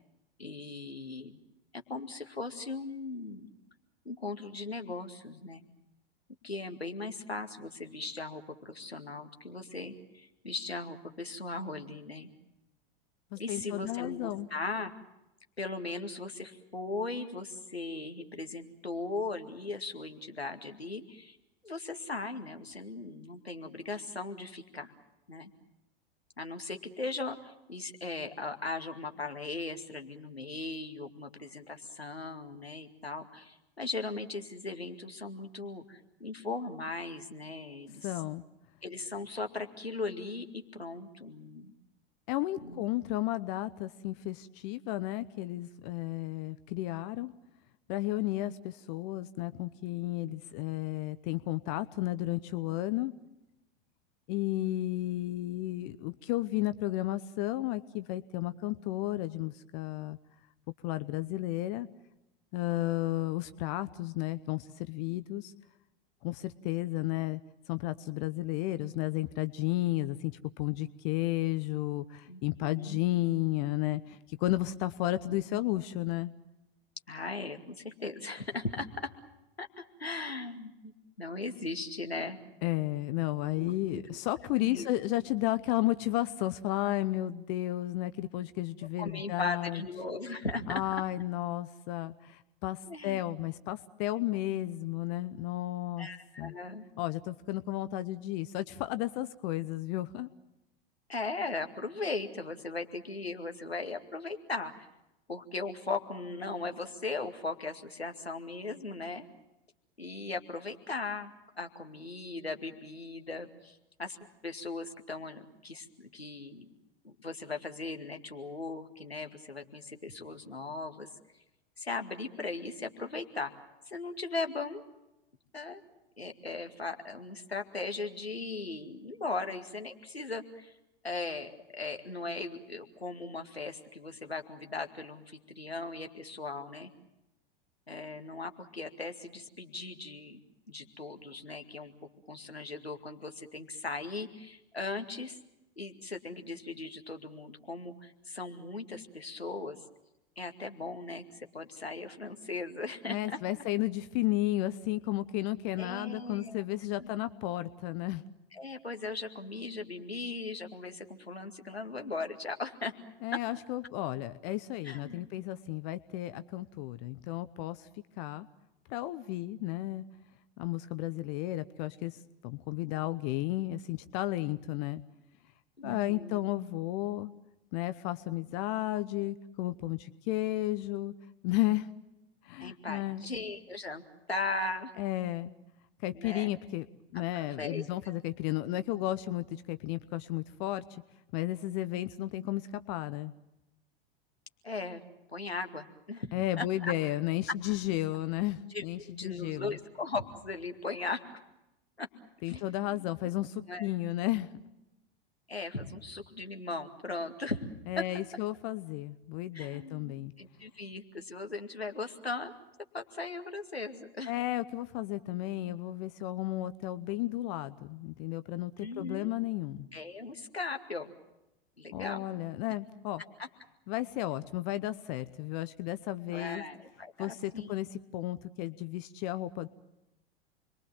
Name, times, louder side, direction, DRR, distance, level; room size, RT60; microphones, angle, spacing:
voice 1, 0.4-1.3 1.7-3.5 4.1-5.6 6.4-12.3 13.4-14.9 15.6-21.4 21.6-24.9 25.3-25.5 26.4-38.1 38.8-41.7 42.6-42.8 72.3-73.0 75.3-75.4 77.1-78.9 79.6-80.9 81.2-82.4 83.6-84.0 84.6-84.9 89.0-90.8 92.9-93.2 96.0-96.8 101.1-104.9 105.3-109.3 110.0-114.2 114.4-116.7 117.0-121.1 121.8-123.5 123.9-124.8 125.5-125.8 126.2-130.7 131.0-136.9 137.9-140.4 140.7-141.9 142.3-145.4 145.8-149.8 150.4-153.4 155.8-156.6 157.0-157.1 158.5-162.9 164.8-165.3 175.8-176.5 182.6-184.0 184.3-184.9 186.1-186.5 187.1-188.1 194.6-195.0 195.3-196.3 196.6-196.9 198.7-201.4 202.0-202.1 202.5-203.1 203.7-203.9 205.5-207.7 208.0-208.1 209.5-212.5 212.9-214.3 218.8-219.3 219.9-221.1 221.8-222.3 223.4-223.5 226.3-227.7, left 3 dB, 85° left, 5 dB, 2.2 m, -38 dB
voice 2, 13.3-14.5 38.0-38.4 42.3-47.3 47.9-53.1 54.3-60.2 60.8-61.9 62.5-65.5 66.2-67.4 67.7-70.3 70.6-76.3 82.6-89.8 90.7-96.1 96.4-96.5 97.0-100.3 153.1-158.2 163.2-167.9 168.2-168.5 168.9-170.0 170.6-172.2 172.4-175.0 175.8-177.3 177.7-181.1 181.4-181.9 182.4-183.2 185.0-185.5 186.0-186.9 187.1-191.0 191.3-193.3 196.3-199.8 202.4-204.5 207.9-210.3 214.3-218.7 219.0-219.9 221.9-223.2 223.9-226.6 227.2-229.7, left 16 dB, 45° left, 14 dB, 1.0 m, -33 dB
29.5 x 23.0 x 7.5 m, 0.93 s
figure-of-eight pair, 90°, 30 cm